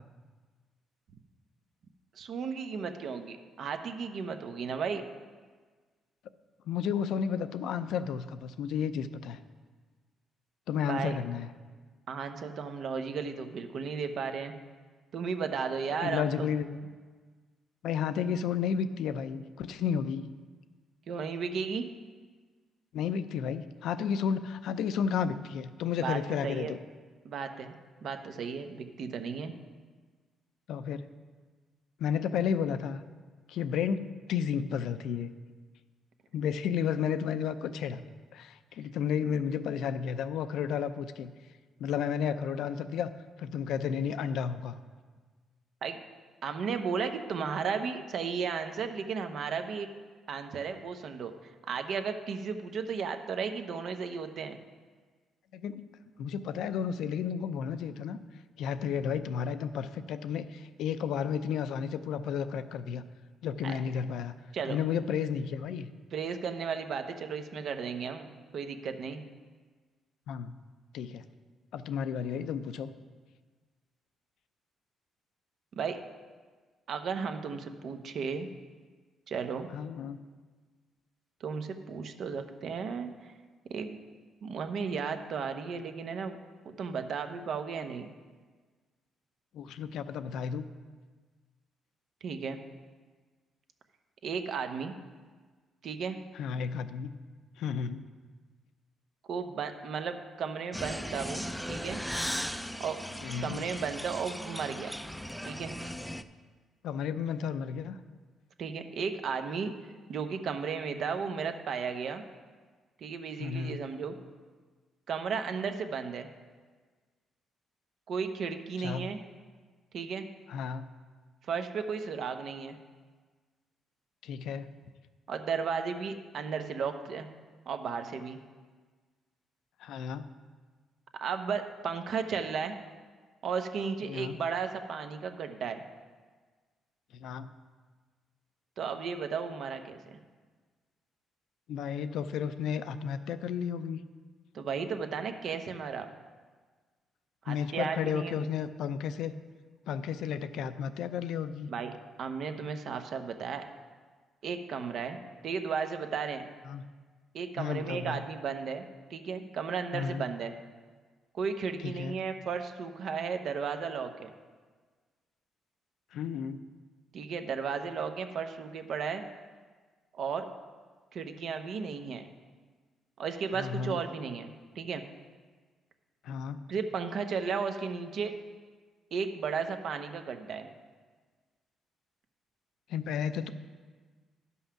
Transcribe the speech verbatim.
सूंड की कीमत क्यों होगी? हाथी की कीमत होगी ना भाई। मुझे वो सब नहीं पता, तुम आंसर दो उसका, बस मुझे ये चीज पता है, तुम्हें आंसर भाई करना है। आंसर तो हम लॉजिकली तो बिल्कुल नहीं दे पा रहे हैं। तुम ही बता दो यार, हम तो। लॉजिकली देखो, भाई हाथे की सूंड नहीं बिकती है भाई, कुछ नहीं होगी। क्यों नहीं बिकेगी? नहीं बिकती भाई, हाथों की सूंड, हाथों की सूंड कहाँ बिकती है, तुम मुझे बात खरीद तो कर आके सही दे है। दो। बात है। बात तो सही है, बिकती तो नहीं है। तो फिर मैंने तो पहले ही बोला था कि ब्रेन टीजिंग पजल थी ये, बेसिकली बस मैंने तुम्हारे दिमाग को छेड़ा, क्योंकि तुमने मेरे- मुझे परेशान किया था वो अखरोट वाला पूछ के। मतलब मैं मैंने अखरोट आंसर दिया, फिर तुम कहते नहीं नहीं अंडा होगा। भाई हमने बोला कि तुम्हारा भी सही है आंसर, लेकिन हमारा भी एक आंसर है, वो सुन लो। आगे अगर किसी से पूछो तो याद तो रहे कि दोनों ही सही होते हैं। लेकिन मुझे पता है दोनों से, लेकिन तुमको बोलना चाहिए था ना कि हाँ तो भाई तुम्हारा एकदम परफेक्ट है, तुमने एक बार में इतनी आसानी से पूरा पजल क्रैक कर दिया, जबकि मैं नहीं अ, कर पाया। चलो, तुमने मुझे प्रेज नहीं किया भाई। प्रेज करने वाली बात है, चलो इसमें कर देंगे हम। कोई दिक्कत नहीं। हाँ ठीक है, अब तुम्हारी बारी भाई, तुम पूछो। भाई अगर हम तुमसे पूछे, चलो हाँ हाँ। तुमसे पूछ तो सकते हैं एक। हमें याद तो आ रही है, लेकिन है ना, वो तुम बता भी पाओगे या नहीं? पूछ लो, क्या पता बता ही दूं। ठीक है। एक आदमी, ठीक है, हाँ एक आदमी। हम्म हम्म। को बंद, मतलब कमरे में बंद था वो, ठीक है, और कमरे में बंद था और मर गया। ठीक है। कमरे में मैं था और मर गया। ठीक है, एक आदमी जो कि कमरे में था वो मृत पाया गया। ठीक है, बेसिकली ये हम्म समझो, कमरा अंदर से बंद है, कोई खिड़की अच्छा। नहीं है। ठीक है। हाँ फर्श पे कोई सुराग नहीं है, ठीक है। और दरवाजे भी अंदर से लॉक है और बाहर से भी। हाँ। अब बस पंखा चल रहा है और उसके नीचे एक हाँ बड़ा सा पानी का गड्ढा है। हाँ। तो अब ये बताओ वो मरा कैसे? भाई तो फिर उसने आत्महत्या कर ली होगी। तो वही तो बताना कैसे मरा। मेज पर हत्यार भी खड़े नहीं है। होके उसने पंखे से, पंखे से लटक के आत्महत्या कर ली होगी। भाई हमने तुम्हें साफ साफ बताया, एक कमरा है। ठीक है, दोबारा से बता रहे हैं। हाँ एक हाँ कमरे में बताओ एक बताओ। आदमी बंद है। ठीक है, कमरा अंदर से हाँ बंद है, कोई खिड़की ठीक है। नहीं है, फर्श सूखा है, दरवाजा लॉक है। हम्म। ठीक है, दरवाजे लॉक हैं, फर्श सूखे पड़ा है, और खिड़कियां भी नहीं है, और इसके पास हाँ कुछ हाँ। और भी नहीं है। ठीक है। हाँ सिर्फ पंखा चल रहा है और उसके नीचे एक बड़ा सा पानी का गड्ढा है। लेकिन पहले तो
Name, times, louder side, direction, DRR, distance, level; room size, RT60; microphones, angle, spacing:
voice 1, 2.2-5.0 10.9-11.2 12.1-14.5 15.1-16.5 21.1-21.8 26.0-26.7 27.2-27.8 28.0-29.5 45.8-46.0 46.4-49.9 50.3-51.3 51.7-54.6 63.6-63.7 64.5-64.8 66.1-68.3 68.5-69.2 75.8-76.0 76.9-78.5 79.3-79.7 81.4-83.3 83.7-84.0 84.4-86.4 86.6-88.1 92.2-92.6 94.2-94.9 95.8-96.2 99.3-102.0 102.8-103.0 103.4-105.0 105.4-105.7 108.6-109.7 110.1-112.2 113.0-114.1 115.1-116.3 118.1-119.2 119.9-120.2 121.4-122.8 125.3-127.3 127.7-128.4 131.2-132.8 133.4-135.8 138.8-140.0 144.5-146.1 147.4-148.4 151.7-151.9 152.2-153.6 154.4-155.2 155.4-156.4 157.3-158.8 159.1-160.5 161.3-164.3 167.1-169.2 170.1-170.5 171.1-172.3 173.2-175.0 176.7-178.3 179.1-180.7, right 6 dB, 65° right, 7 dB, 0.8 m, -34 dB
voice 2, 6.7-9.4 10.7-11.5 16.0-16.8 17.8-20.3 22.9-26.8 30.7-31.1 32.0-33.0 33.5-35.3 36.3-38.0 38.3-41.3 41.8-43.1 43.4-44.8 55.5-55.8 56.2-58.2 58.6-63.0 63.4-64.3 64.7-65.9 70.3-70.6 70.9-71.2 71.7-72.9 79.7-80.2 89.5-90.7 96.3-97.2 97.6-98.1 103.2-103.6 106.8-108.0 113.4-114.0 118.8-119.2 120.5-120.9 124.2-124.7 129.8-130.3 134.0-134.4 137.1-137.5 141.7-144.0 147.5-149.3 149.9-151.7 156.7-156.9 157.6-158.2 159.9-160.3 161.8-162.2 166.1-166.6 173.5-174.0 176.2-176.6 182.9-183.5, left 7 dB, 80° left, 12 dB, 0.5 m, -32 dB
sound 1, 100.7-106.2, equal, ahead, 0.4 m, -37 dB
11.5 x 5.6 x 5.8 m, 1.5 s
cardioid pair, 90°, 0 cm